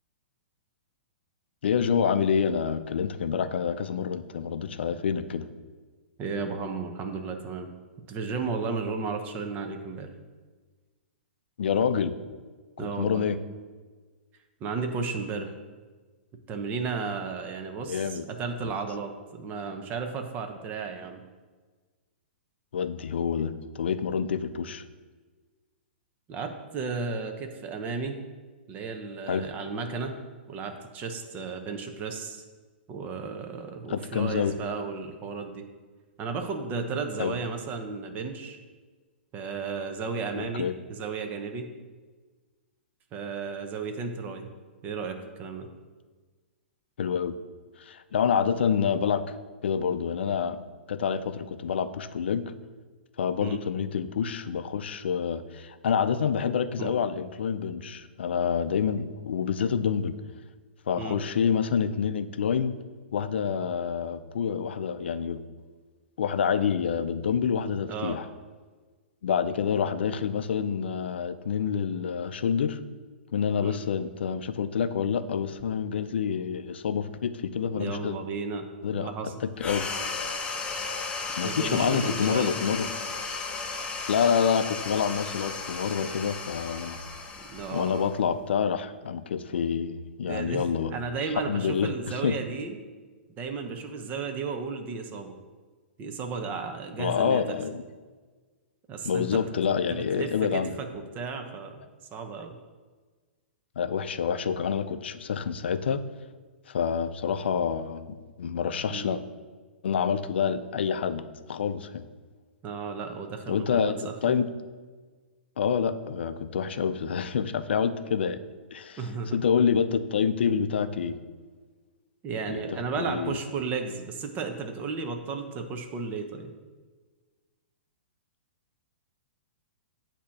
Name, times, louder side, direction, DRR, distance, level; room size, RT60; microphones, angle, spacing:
voice 1, 1.6-5.5 11.6-12.1 12.8-13.4 17.9-18.3 22.7-24.8 29.3-29.5 33.9-34.5 37.2-37.3 40.4-40.7 47.0-47.4 47.8-49.2 49.6-52.5 53.2-60.1 60.9-62.7 63.1-65.4 66.2-68.2 69.2-72.8 73.3-78.2 78.8-79.1 79.4-79.9 81.4-82.9 84.1-87.0 87.7-90.9 91.5-91.9 92.2-92.3 97.0-97.8 99.0-100.7 103.8-106.0 106.7-109.2 109.8-111.2 111.5-112.0 113.5-114.5 115.6-118.4 118.7-119.0 119.3-121.2 122.5-123.4, left 7 dB, 70° left, 11 dB, 0.5 m, -27 dB
voice 2, 6.2-7.7 8.1-10.1 12.8-13.3 14.6-15.5 16.5-21.2 26.3-28.2 28.7-30.2 30.5-32.4 32.9-35.7 36.2-38.6 39.3-41.7 43.1-44.5 44.8-45.7 53.4-53.6 56.8-56.9 61.0-61.2 67.9-68.2 73.6-73.8 77.7-78.7 78.9-79.3 81.4-82.5 87.5-88.1 90.3-92.8 93.3-95.4 96.0-97.6 98.9-99.5 99.9-102.5 108.9-109.2 112.6-114.4 119.0-119.4 122.2-126.5, right 4 dB, 30° right, 5 dB, 0.8 m, -34 dB
sound 1, 79.6-88.5, left 4 dB, 15° left, 0.8 m, -35 dB
8.5 x 2.9 x 5.9 m, 1.4 s
hypercardioid pair, 120°, 6 cm